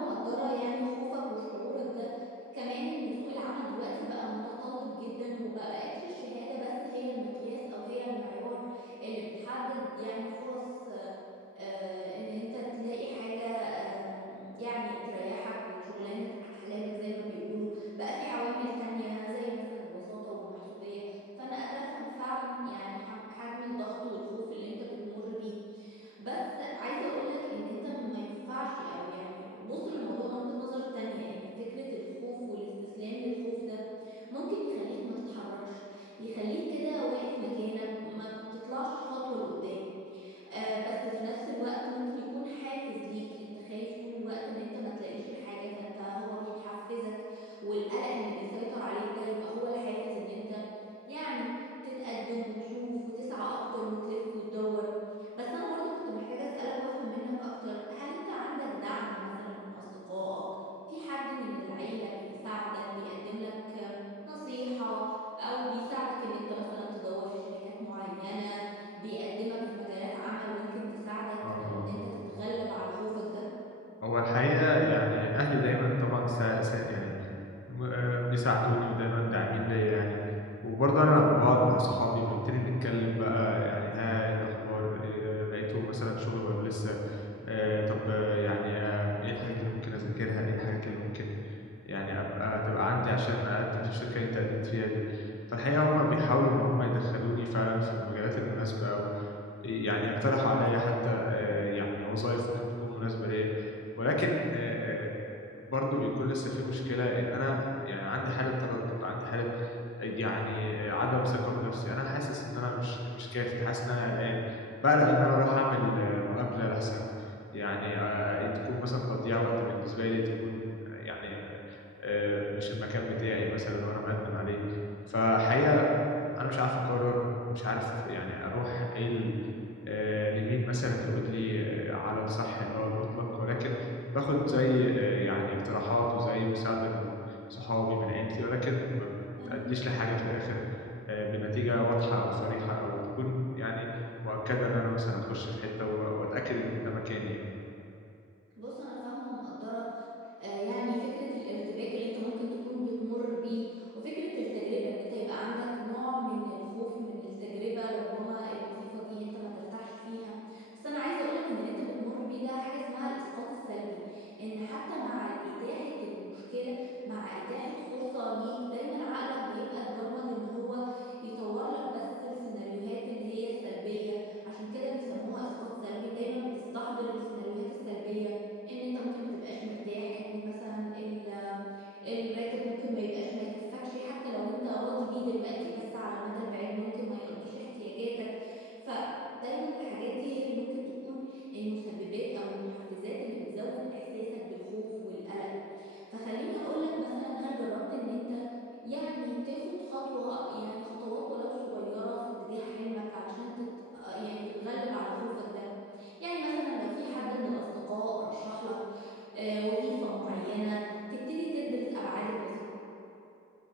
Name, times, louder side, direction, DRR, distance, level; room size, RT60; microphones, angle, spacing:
voice 1, 0.0-2.2 2.5-11.1 11.5-16.3 16.5-21.0 21.4-33.8 34.0-39.9 40.1-50.6 51.1-51.5 51.8-54.9 55.2-60.4 60.9-73.4 139.4-139.7 148.6-150.0 150.4-178.3 178.6-195.5 195.8-198.4 198.8-203.6 203.9-205.6 206.0-210.8 211.1-212.6, right 1 dB, 75° right, -13 dB, 1.5 m, -37 dB
voice 2, 71.4-71.9 74.0-77.3 77.7-80.2 80.6-91.4 91.9-99.3 99.6-103.5 104.0-105.3 105.7-109.7 110.0-117.1 117.5-124.6 125.1-125.9 126.2-129.3 129.9-137.1 137.6-139.2 139.5-140.6 141.0-143.9 144.2-147.4, left 1 dB, 80° left, 0 dB, 0.9 m, -30 dB
7.9 x 6.1 x 3.0 m, 2.6 s
head